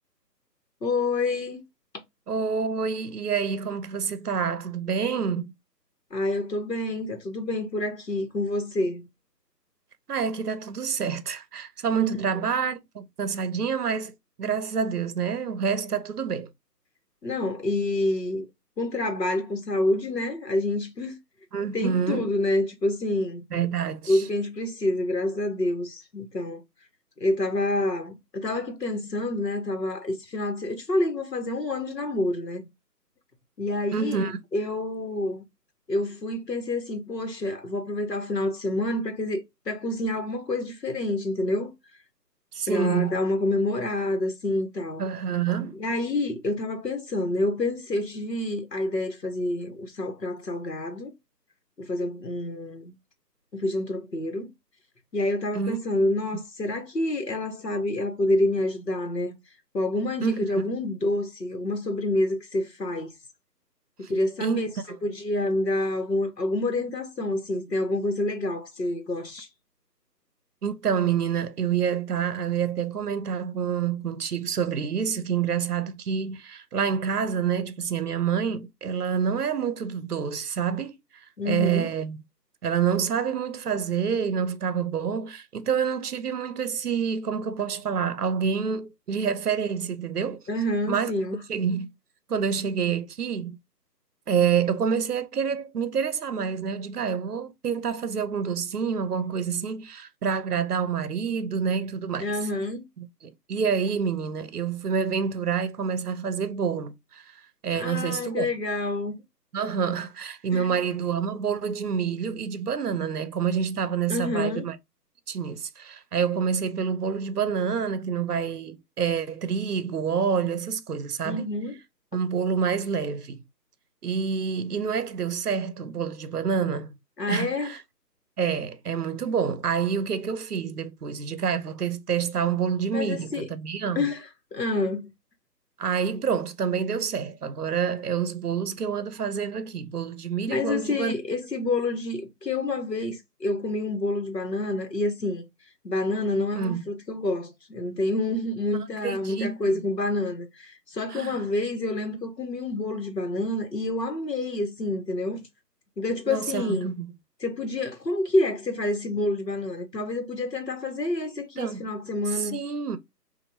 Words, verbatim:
Oi, Oi, e aí, como que você tá? Tudo bem? ah, eu tô bem, tá tudo bem por aqui com você. Ah, aqui tá tudo certo. Só muito trabalho, um pouco cansadinha, mas graças a Deus, né? O resto tá tudo bem. Não, e com trabalho, com saúde, né? A gente tem Uhum, tudo, né? Tipo assim, tudo que a verdade. gente precisa, graças a Deus. Então, eu tava, eu tava aqui pensando, né? Tava esse final de semana, eu te falei que vou fazer um ano de namoro, né? E aí Uhum, eu eu fui e pensei assim, poxa, vou aproveitar o final de semana para para cozinhar alguma coisa diferente, entendeu? Pra sim. dar uma comemorada, assim, e tal. Aham, E aí, eu estava pensando, né, eu pensei eu tive a ideia de fazer o sal prato salgado, vou fazer um um feijão tropeiro, e aí eu estava uhum, pensando: "Nossa, será que ela sabe ela poderia me ajudar, né, com alguma dica de uhum. algum doce, alguma sobremesa que você faz?". Eu queria saber se você Então, podia me dar algum alguma orientação, assim, se tem alguma coisa legal que você goste. então, menina, eu ia tá, eu ia até comentar com, contigo sobre isso, que é engraçado que lá em casa, né, tipo assim, a minha mãe, ela não é muito do doce, sabe? Uhum, É, ela não sabe muito fazer e não ficava bom. Então eu não tive muito esse, como que eu posso te falar, alguém de referência, entendeu? aham, Mas quando eu sim. cheguei, quando eu cheguei aqui, é, eu comecei a querer me interessar mais, né? Eu digo, ah, eu vou tentar fazer algum docinho, alguma coisa assim, para agradar o marido, né, e tudo mais. Aham. E aí, menina, eu fui me aventurar e começar a fazer bolo. É, não sei se tu Ai, que gosta. legal. Aham. E meu marido ama bolo de milho e de banana, né? Como a gente tava nessa vibe Aham. mais fitness. Aí eu comecei pelo bolo de banana, que não vai é, trigo, óleo, essas coisas, sabe? Uhum. Um bolo mais leve. E, e não é que deu certo o bolo de banana? Ah, é? É, é muito bom. Aí o que que eu fiz depois? Eu disse, ah, eu vou ter- testar um bolo de Mas milho, que eu esse também amo. hã. Aí pronto, também deu certo. Agora é os bolos que eu ando fazendo aqui, bolo de milho e Mas bolo esse de banana. esse bolo de porque uma vez eu comi um bolo de banana e, assim, banana não é uma Hum, fruta que eu gosto, eu não tenho não muita muita acredito. coisa com banana. Só que uma vez eu lembro que eu comi um bolo de banana e eu amei, assim, entendeu. Então, tipo Nossa, é muito assim, bom. você podia como que é que você faz esse bolo de banana? Talvez eu podia tentar fazer esse aqui esse Então, final de semana. sim.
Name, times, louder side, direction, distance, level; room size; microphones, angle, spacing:
voice 1, 0.8-1.6 6.1-9.1 11.9-12.5 17.2-18.5 18.8-21.2 21.7-23.4 24.1-26.6 27.2-32.7 33.6-35.4 35.9-41.7 42.7-45.0 45.7-51.1 51.8-52.9 53.5-54.5 55.1-59.4 59.7-63.1 64.1-64.7 65.0-69.5 81.4-81.9 90.5-91.4 102.2-102.8 107.7-109.2 110.5-110.8 114.1-114.7 121.2-121.7 127.2-127.7 132.9-133.5 133.9-135.1 140.5-145.4 145.8-155.4 156.0-156.9 157.4-162.6, left 2 dB, 75° left, 1.3 m, -28 dB
voice 2, 2.3-5.5 10.1-16.5 21.5-22.3 23.5-24.2 33.9-34.4 42.5-43.2 45.0-45.8 55.5-55.8 60.2-60.7 64.0-64.1 64.4-64.7 70.6-81.0 81.4-82.2 82.6-90.4 90.9-91.1 91.5-91.9 92.3-93.6 94.3-102.3 103.0-107.3 107.6-108.5 109.5-114.8 115.3-121.5 122.1-123.4 124.0-127.0 127.3-127.8 128.4-134.1 135.8-141.1 146.6-146.8 149.0-149.8 151.1-151.4 156.3-157.1 161.6-161.8 162.3-163.0, right 6 dB, 65° right, 0.7 m, -27 dB
4.2 x 2.6 x 2.6 m
figure-of-eight pair, 155°, 50 cm